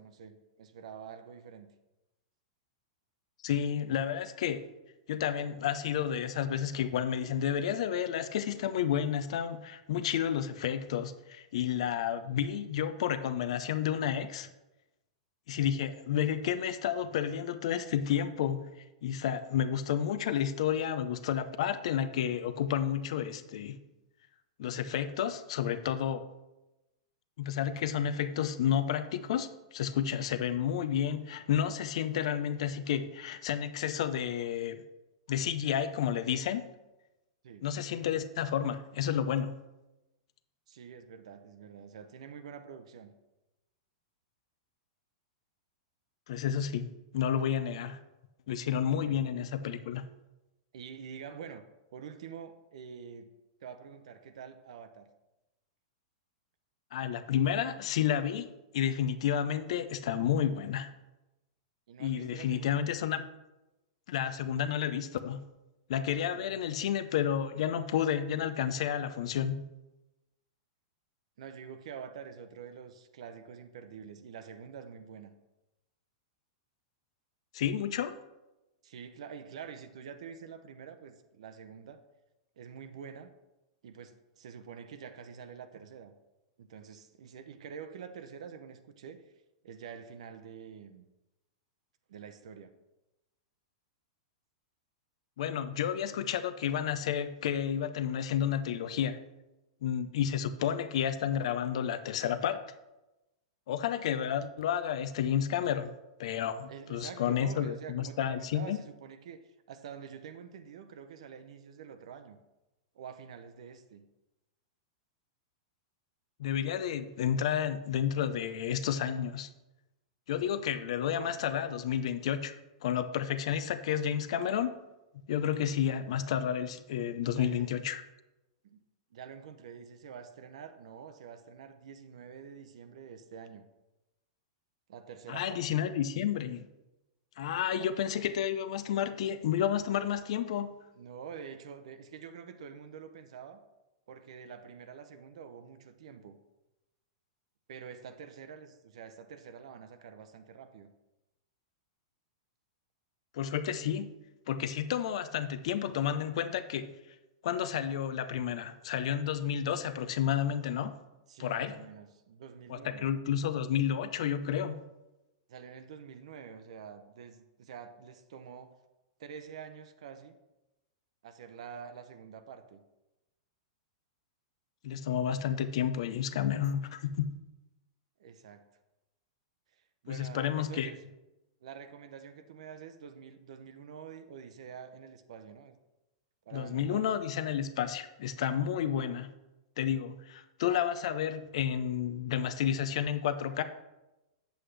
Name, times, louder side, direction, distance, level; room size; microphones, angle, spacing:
voice 1, 0.0-1.7 37.4-37.7 40.7-43.1 48.9-49.2 50.7-51.7 51.9-53.3 53.6-55.1 61.9-62.8 66.3-66.9 71.4-75.3 78.8-82.0 82.6-83.3 83.8-86.1 86.6-89.3 89.6-91.1 92.1-92.7 106.7-112.4 112.9-114.1 127.4-127.7 128.6-128.8 129.1-133.7 134.9-135.8 137.8-137.9 141.0-143.6 144.1-146.4 147.7-150.9 161.3-163.1 165.5-168.8 169.2-170.3 171.2-172.8 178.2-178.6 179.8-181.0 181.6-185.8 186.5-187.2, right 7 dB, 65° right, 0.6 m, -47 dB
voice 2, 3.4-4.7 5.1-14.5 15.5-18.7 19.0-23.8 24.6-26.3 27.4-34.8 35.3-36.7 37.6-39.6 46.3-48.0 48.5-50.1 56.9-58.5 58.7-60.9 62.0-63.2 64.1-65.4 65.9-69.7 77.5-78.2 95.4-99.2 99.8-102.6 103.7-105.9 106.2-108.8 116.4-119.5 120.3-124.7 125.3-128.0 135.3-136.6 137.4-140.7 153.3-154.1 154.5-156.9 157.4-161.0 161.4-161.8 162.7-164.8 174.8-177.4 180.1-180.9 186.5-189.3 189.8-193.6, left 9 dB, 60° left, 0.5 m, -31 dB
8.0 x 7.8 x 3.3 m
supercardioid pair, 165°, 4 cm